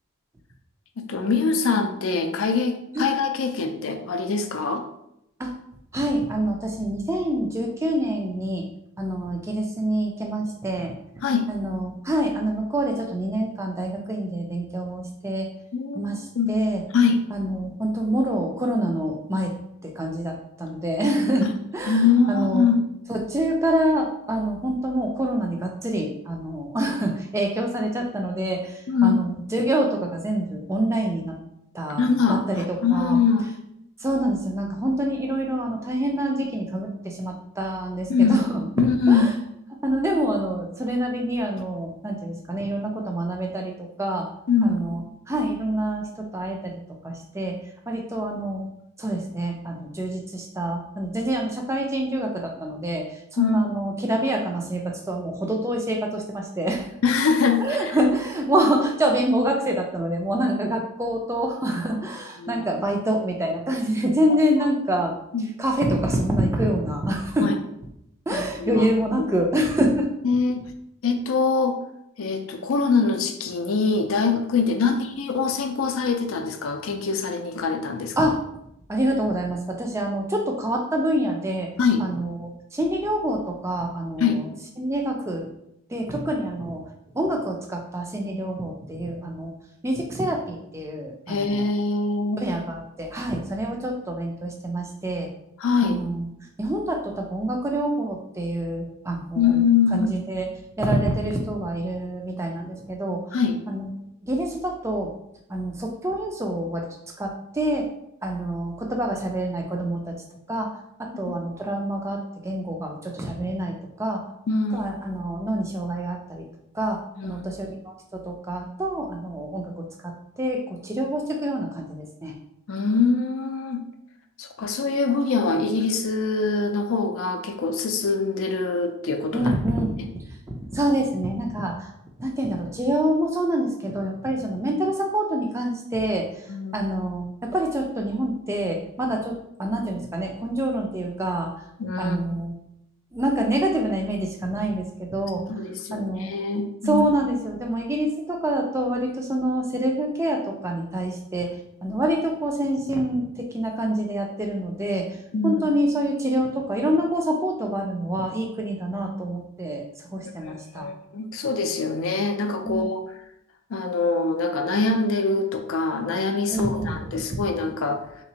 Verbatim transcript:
えっと、ミユさんって海外、海外経験っておありですか？あ、はい、あの、私、にせんじゅうきゅうねんに、あの、イギリスに行きまして、はい。あの、はい、あの、向こうでちょっとにねんかん大学院で勉強をしていましうん。て、はい。あの、本当もろコロナの前って感じだったので、うあの、ん。途中から、あの、本当もうコロナにがっつり、あの、影響されちゃったので、うん。あの、授業とかが全部オンラインになった、なんだ。なったりとうか、ん。そうなんですよ。なんか本当にいろいろあの大変な時期にかぶってしまったんですけど、うん。うん。あのでもあのそれなりにあのなんていうんですかね、いろんなこと学べたりとか、うん。あのはいいろんな人と会えたりとかして、割とあのそうですね、あの充実したあの全然あの社会人留学だったので、そんなあうん。のきらびやかな生活とはもう程遠い生活をしてまして。もう超貧乏学生だったので、もうなんか学校となんかバイトみたいな感じで、全然なんかカフェとかそんな行くようなはい。余裕もなく。えーえっと、えっと、コロナの時期に大学院で何を専攻されてたんですか？研究されに行かれたんですか？あ、ありがとうございます。私、あの、ちょっと変わった分野で、はい。あの、心理療法とか、あはい。の、心理学で、特にあの、音楽を使った心理療法っていう、あの、ミュージックセラピーっていう、へあの、分野え。があって、はい、それをちょっと勉強してまして、はい。あの、日本だと多分音楽療法っていう、あうの、感ん。じでやられてる人がいるみたいなんですけど、はい。あの、イギリスだと、あの、即興演奏を割と使って、あの、言葉が喋れない子どもたちとか、あと、あの、トラウマがあって言語がちょっと喋れないとか、うん。あとは、あの、脳に障害があったりとか、あの、お年寄りの人とかと、あの、音楽を使って、こう、治療をしていくような感じですね。うーん。そっか、そういう分野はイギリスの方が結構進んでるっていうことうんなんでうん。すね。そうですね。なんか、なんて言うんだろう、治療もそうなんですけど、やっぱりそのメンタルサポートに関して、うん。あの、やっぱりちょっと日本って、まだちょっと、あ、なんて言うんですかね、根性論っていうか、うあん。の、なんかネガティブなイメージしかないんですけど、そうですよあの、ね。うん。そうなんですよ。でもイギリスとかだと割とそのセルフケアとかに対してあの割とこう先進的な感じでやってるので、本当うん。にそういう治療とかいろんなこうサポートがあるのはいい国だなと思って過ごしてました。そうですよね。なんかうん、こう、あの、なんか悩んでるとか、悩みうん、相談ってすごいなんか、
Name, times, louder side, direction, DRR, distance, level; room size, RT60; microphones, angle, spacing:
voice 1, 1.0-4.9 11.2-11.5 15.7-16.5 16.9-17.2 21.4-21.5 21.9-22.8 28.9-29.2 32.0-33.5 38.1-38.5 38.8-39.3 44.5-44.8 53.4-53.6 57.0-57.9 62.4-62.7 65.3-65.5 67.4-67.5 68.3-68.9 69.2-69.3 70.2-70.6 71.0-71.8 72.2-78.3 81.8-82.0 84.2-84.4 91.3-92.5 95.6-96.0 99.4-100.1 103.3-103.6 114.5-114.9 117.2-117.4 122.7-123.8 124.4-129.5 130.0-130.1 136.5-136.8 141.8-142.2 145.5-147.1 155.3-155.6 160.5-163.0 163.7-168.0, left 4 dB, 60° left, 6 dB, 0.4 m, -23 dB
voice 2, 5.9-8.6 9.0-10.9 11.5-15.5 15.9-16.8 17.3-19.5 19.8-21.5 21.7-22.0 22.3-22.7 23.1-31.4 31.7-32.6 32.9-33.2 34.0-38.7 39.1-39.3 39.8-44.3 44.6-45.0 45.3-46.1 46.3-46.7 47.0-47.6 47.9-48.7 49.0-56.9 57.6-65.1 65.6-67.5 68.3-70.1 74.9-75.0 78.2-78.3 78.9-81.7 82.0-82.4 82.7-84.5 84.8-85.5 85.9-86.9 87.1-89.5 89.8-91.6 92.4-95.3 95.8-96.3 96.6-99.6 99.9-100.5 100.8-103.2 103.7-103.9 104.2-105.1 105.5-106.8 107.2-107.9 108.2-110.1 110.5-110.7 111.0-114.2 114.7-116.5 116.7-122.3 129.3-129.9 130.7-131.9 132.2-136.3 136.7-141.5 142.0-142.5 143.1-145.4 145.9-146.3 146.9-151.5 151.8-155.1 155.4-160.9 162.6-162.8 166.5-166.9, right 1 dB, 10° right, 1 dB, 0.4 m, -26 dB
3.3 x 2.9 x 2.8 m, 0.79 s
head